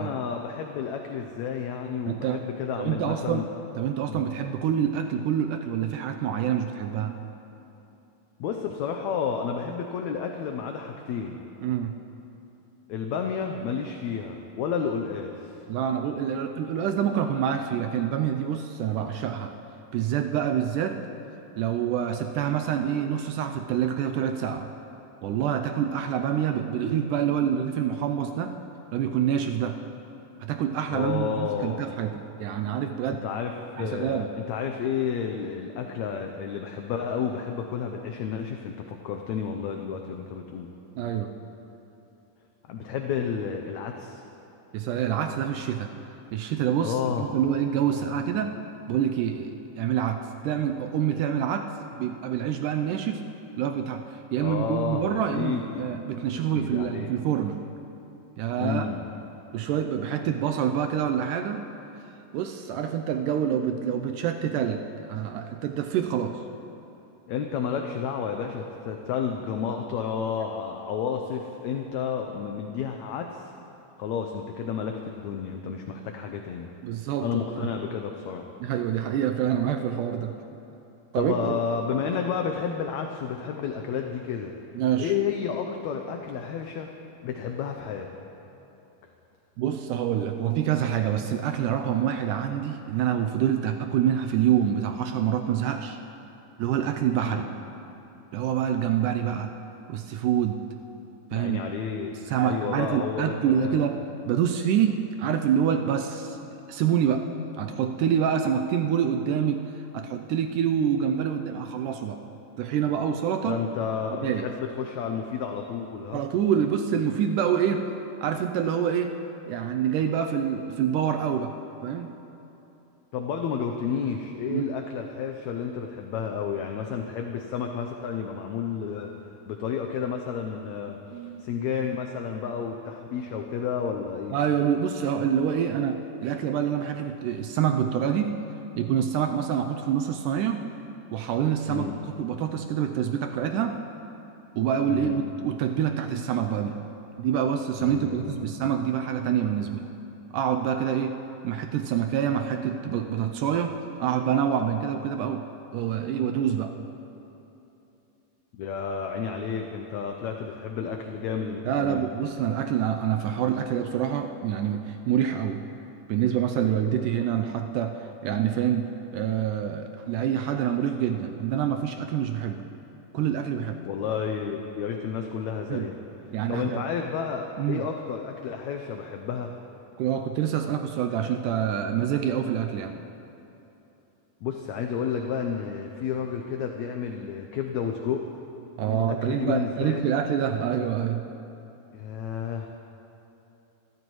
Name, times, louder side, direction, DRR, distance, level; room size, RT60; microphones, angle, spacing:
voice 1, 0.0-3.4 4.1-4.3 8.4-11.4 12.9-15.6 30.9-31.9 33.2-40.7 42.7-44.2 46.8-47.4 47.9-48.3 54.4-55.9 56.3-57.1 58.6-59.0 67.3-73.5 74.0-76.7 77.2-78.5 81.2-84.5 85.0-86.9 87.2-88.1 97.3-97.5 101.3-103.9 113.4-116.2 123.1-129.1 129.5-134.4 141.7-142.0 144.9-145.3 147.8-148.6 158.5-162.1 173.8-176.0 176.5-179.5 184.4-188.3 188.9-190.2 191.9-192.7, left 7 dB, 75° left, 3 dB, 1.8 m, -31 dB
voice 2, 2.1-2.5 2.8-3.5 3.8-7.2 11.6-12.0 15.7-19.5 19.9-21.0 21.6-24.7 25.2-28.5 28.9-29.8 30.4-33.2 33.8-34.3 41.0-41.3 44.7-45.9 46.3-48.6 48.9-53.2 53.6-57.6 58.4-58.9 59.5-61.6 62.3-66.4 76.8-77.7 78.6-80.4 81.1-81.6 84.8-85.1 89.6-96.0 96.6-97.4 98.3-99.5 99.9-100.6 101.3-101.6 102.3-104.0 104.3-106.4 106.7-107.3 107.6-109.6 109.9-112.2 112.6-113.6 114.2-114.5 116.1-117.9 118.2-119.1 119.5-121.5 121.8-122.2 124.5-124.7 131.1-131.5 134.3-138.4 138.7-140.6 141.1-141.9 142.2-143.8 144.6-146.8 147.2-149.9 150.3-151.2 151.4-155.4 155.7-156.8 161.7-165.6 166.1-172.7 173.1-173.8 175.7-175.9 176.3-176.8 177.6-177.9 180.0-182.9 188.8-191.3, right 9 dB, 85° right, 5 dB, 2.1 m, -26 dB
26.5 x 13.5 x 3.1 m, 3.0 s
omnidirectional pair, 3.7 m